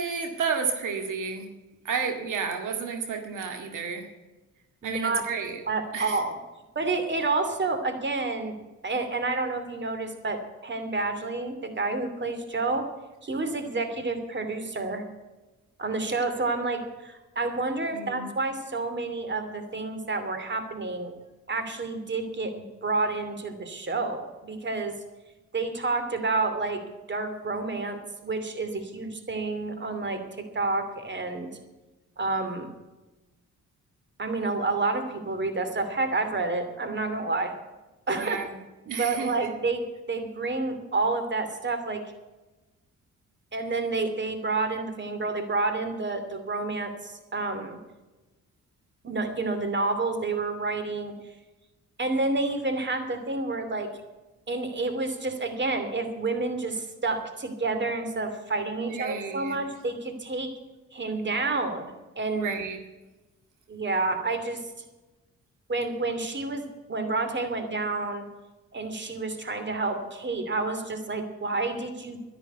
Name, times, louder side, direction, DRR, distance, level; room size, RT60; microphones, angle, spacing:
voice 1, 0.0-1.5 1.8-4.0 4.8-5.6 5.9-6.2 17.9-18.3 38.2-38.5 38.9-39.5 58.8-59.6 62.4-62.8, right 5 dB, 85° right, 5 dB, 2.1 m, -31 dB
voice 2, 4.8-5.2 5.7-6.4 6.7-8.5 8.8-12.9 13.2-15.0 15.8-21.1 21.5-24.9 25.5-26.8 27.1-28.0 28.2-30.2 30.5-31.5 32.2-32.7 34.2-37.5 38.1-38.5 38.9-42.0 43.5-47.8 49.0-51.1 52.0-53.9 54.5-60.5 60.9-62.5 63.7-64.6 65.7-68.2 68.7-72.2, right 3 dB, 35° right, 8 dB, 2.8 m, -29 dB
12.0 x 11.0 x 8.1 m, 1.1 s
cardioid pair, 85°, 30 cm